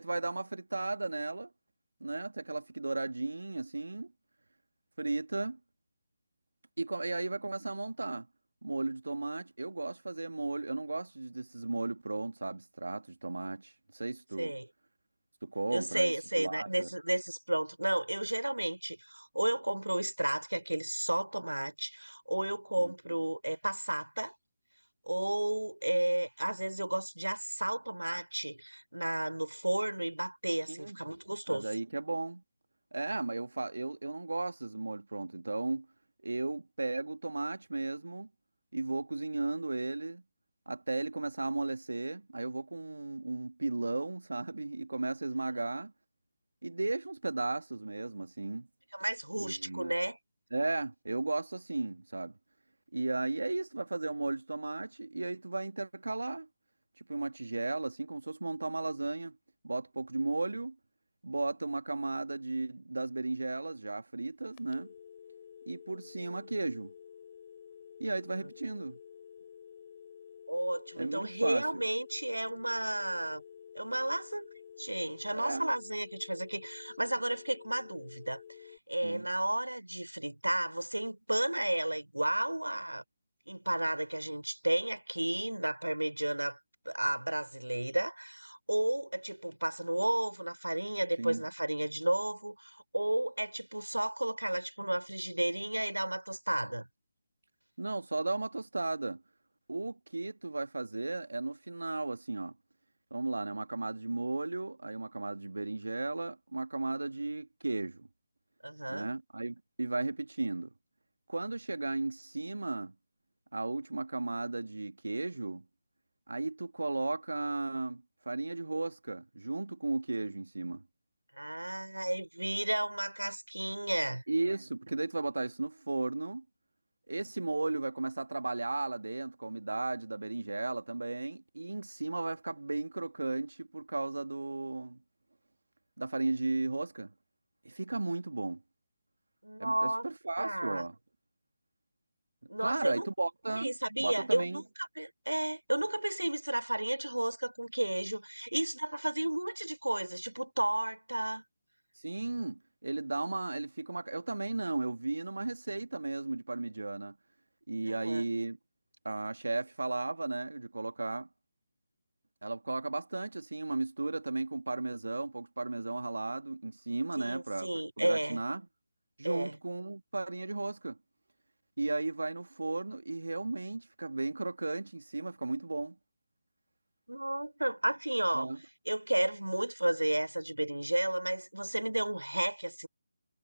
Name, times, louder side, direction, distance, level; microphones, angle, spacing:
voice 1, 0.0-1.5 2.0-4.1 5.0-5.6 6.8-8.3 8.6-14.5 15.4-16.9 22.8-22.9 30.7-31.0 31.5-32.4 32.9-35.9 36.2-38.3 38.7-40.2 40.7-45.9 46.6-48.7 49.4-49.9 50.5-52.3 52.9-56.5 57.1-59.4 59.6-60.8 61.2-64.9 65.7-66.9 68.0-69.0 71.0-71.8 75.3-75.7 79.0-79.3 91.2-91.4 97.8-99.2 99.7-102.5 103.1-108.1 108.9-110.7 111.3-112.9 113.5-115.6 116.3-120.8 124.3-126.4 127.1-135.0 136.0-137.1 137.6-138.6 139.6-140.9 142.6-143.7 144.0-144.6 152.0-157.2 157.7-158.6 159.0-161.3 162.4-167.7 168.0-168.6 169.2-171.0 171.8-176.0 178.3-178.6, right 2 dB, 70° right, 2.2 m, -35 dB
voice 2, 15.7-24.3 25.1-31.7 48.9-50.2 68.4-68.5 70.5-73.4 73.7-74.5 74.8-78.4 78.9-83.0 83.5-86.6 86.9-96.9 108.6-109.1 121.4-124.2 139.4-140.0 140.4-140.8 142.5-143.1 143.6-151.4 157.9-158.2 167.2-168.4 169.2-169.6 177.1-178.5 178.9-182.9, right 1 dB, 90° right, 3.9 m, -32 dB
sound 1, 64.6-78.8, left 9 dB, 35° left, 6.7 m, -52 dB
figure-of-eight pair, 155°, 0 cm